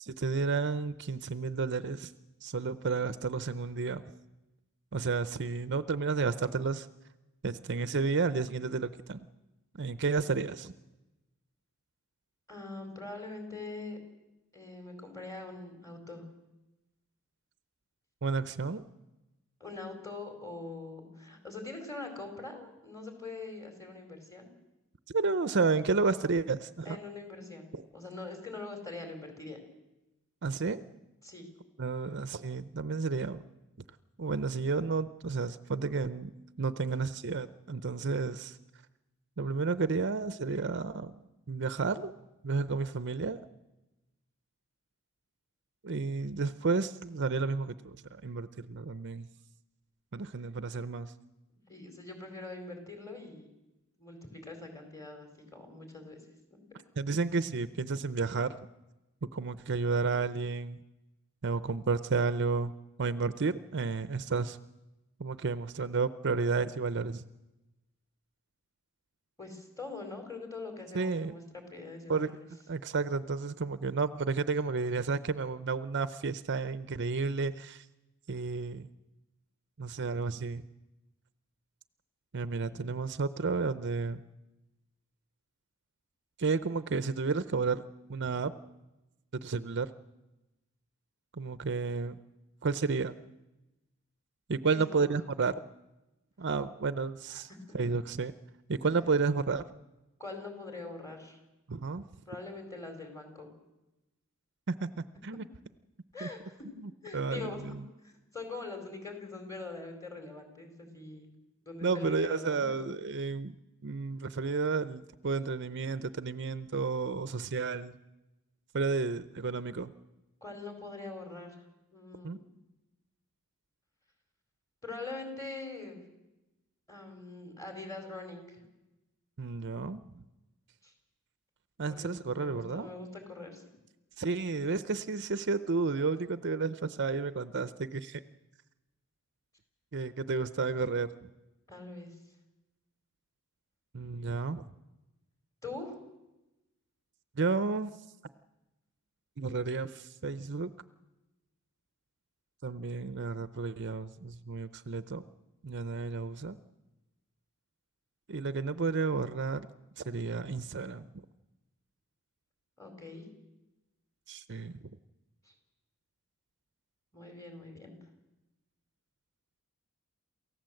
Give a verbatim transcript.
Si te dieran quince mil dólares solo para gastarlos en un día, o sea, si no terminas de gastártelos este, en ese día, al día siguiente te lo quitan. ¿En qué gastarías? Ah, probablemente eh, me compraría un auto. ¿Una acción? Un auto o... O sea, tiene que ser una compra, no se puede hacer una inversión. Pero, o sea, ¿en qué lo gastarías? Ajá. En una inversión. O sea, no, es que no lo gastaría, lo invertiría. ¿Así? Sí. Así también sería. Bueno, si yo no, o sea, ponte que no tenga necesidad, entonces lo primero que haría sería viajar, viajar con mi familia y después haría lo mismo que tú, o sea, invertirlo también para, gener- para hacer más. Y, o sea, yo prefiero invertirlo y multiplicar esa cantidad así como muchas veces, ¿no? Pero Dicen que si piensas en viajar, o como que ayudar a alguien, o comprarte algo, o invertir, eh, estás como que mostrando prioridades y valores. pues todo, ¿no? Creo que todo lo que hacemos Sí, demuestra prioridades y por, valores. exacto, entonces como que no, pero hay gente como que diría, ¿sabes qué? Me hago una, una fiesta increíble y no sé, algo así. Mira, mira, tenemos otro donde, que como que si tuvieras que borrar una app de tu celular, como que, ¿cuál sería? ¿Y cuál no podrías Facebook. borrar? Ah, bueno, es Facebook, sí. ¿Y cuál no podrías borrar? ¿Cuál no podría borrar? Ajá. Probablemente las del banco. Digo, Probablemente. son como las únicas que son verdaderamente relevantes, así, donde está No, el pero ya, o sea, dinero. eh, mm, referido al tipo de entretenimiento, entretenimiento social, fuera de económico. ¿Cuál no podría borrar? Ujú. Mm, probablemente am, Adidas Running. Mm, ya. Ah, en serio Porque se me correr, gusta, ¿verdad? me gusta correr, sí. Sí, ves que sí, sí ha sido tú. Yo único te vi la vez pasada y me contaste que, que, que te gustaba correr. Tal vez. Mm, ya. ¿Tú? Yo borraría Facebook también, la verdad, porque ya es muy obsoleto. Ya nadie la usa. Y la que no podría borrar sería Instagram. Ok, Sí. muy bien, muy bien.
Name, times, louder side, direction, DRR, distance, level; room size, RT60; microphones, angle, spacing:
voice 1, 0.0-2.1 2.4-4.0 4.9-6.9 7.4-9.2 9.8-10.7 18.2-18.8 25.1-27.0 30.4-30.8 31.8-33.4 34.2-36.3 36.6-38.6 39.4-41.1 41.5-42.1 42.4-43.4 45.8-49.3 50.1-51.1 57.0-58.5 59.2-60.8 61.4-62.7 63.0-64.6 65.2-67.2 70.9-71.4 72.1-72.3 72.7-77.8 78.3-78.9 79.8-80.6 82.3-84.2 86.4-87.8 88.1-88.5 89.3-89.9 91.3-92.2 92.6-93.2 94.5-95.6 96.4-97.5 97.7-98.3 98.7-99.6 101.7-102.0 104.7-104.9 105.2-105.5 106.2-106.3 106.8-107.7 111.8-113.6 113.8-117.9 118.7-119.9 122.2-122.4 129.4-130.2 131.8-132.9 134.2-138.2 139.9-141.1 143.9-144.6 147.4-147.9 149.4-150.7 152.6-155.2 155.6-156.6 158.3-159.7 160.0-161.1 164.3-164.7, right 4 dB, 55° right, 12 dB, 0.7 m, -31 dB
voice 2, 12.5-14.0 14.5-16.3 19.6-24.5 26.8-29.6 31.2-31.5 51.7-53.5 54.0-56.2 56.5-56.6 69.4-72.5 82.7-82.9 94.6-95.0 97.3-97.8 98.8-98.9 100.2-101.4 102.3-103.5 106.1-106.5 107.0-107.8 108.0-111.3 111.7-113.0 120.4-121.6 121.9-122.6 124.8-126.1 126.9-128.6 130.8-130.9 132.0-133.6 134.3-134.6 141.7-142.1 145.6-146.0 162.8-163.3 165.4-165.5 167.1-168.0, left 3 dB, 15° left, 4 dB, 4.6 m, -43 dB
28.5 x 15.5 x 7.8 m, 0.99 s
head